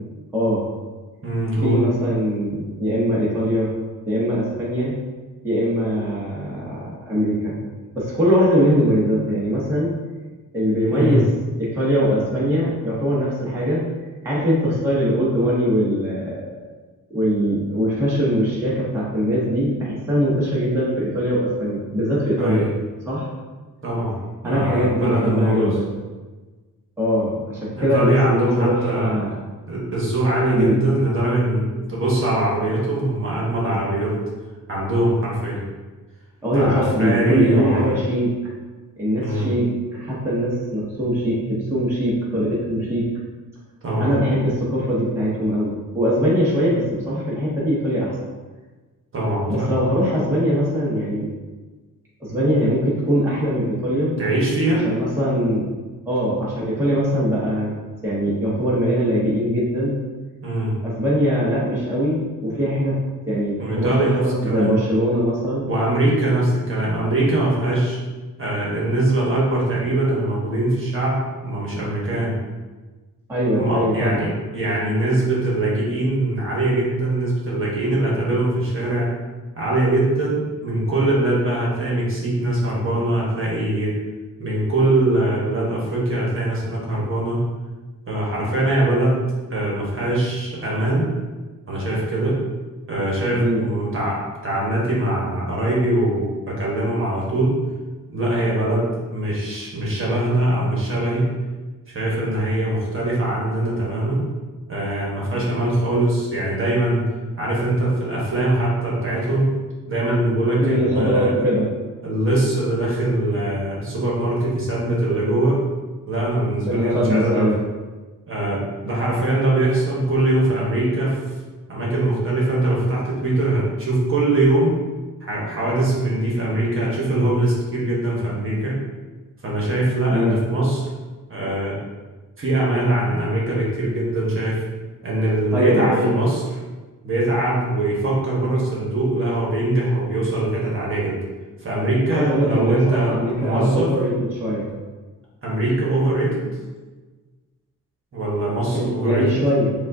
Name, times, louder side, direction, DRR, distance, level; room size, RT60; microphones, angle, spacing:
voice 1, 0.3-0.6 1.6-3.7 4.1-4.9 5.4-7.6 7.9-9.9 10.5-11.3 11.6-13.8 14.2-16.5 17.1-22.7 23.1-23.3 24.4-25.9 27.0-29.3 30.5-30.8 36.4-38.3 39.0-43.0 44.0-48.1 49.5-51.3 52.2-54.2 54.8-55.7 56.1-57.7 58.0-60.0 60.8-63.0 63.3-65.7 73.3-74.2 93.4-93.6 110.6-111.7 116.6-117.6 130.1-130.4 135.5-136.2 142.1-144.7 148.7-149.7, equal, 10° right, -8 dB, 0.9 m, -21 dB
voice 2, 1.2-1.8 10.9-11.2 22.4-22.6 23.8-24.1 24.4-25.7 27.7-29.1 29.7-34.2 34.7-35.6 36.5-37.9 39.2-39.5 41.4-41.7 43.8-44.1 49.1-49.7 54.2-54.8 60.4-60.8 63.6-64.7 65.6-68.0 68.4-72.3 73.5-79.1 79.6-83.9 84.4-87.4 88.1-89.2 89.5-91.1 91.7-92.4 92.9-97.6 98.1-101.3 101.9-104.2 104.7-107.0 107.4-109.6 109.9-111.3 112.0-115.6 116.1-117.5 118.3-121.2 121.7-124.8 125.2-128.8 129.4-130.9 131.3-131.8 132.4-134.6 135.0-136.4 137.0-141.2 141.6-143.9 145.4-146.5 148.1-149.2, right 1 dB, 40° right, -5 dB, 1.1 m, -22 dB
6.9 x 2.4 x 2.6 m, 1.3 s
wide cardioid pair, 175°, 32 cm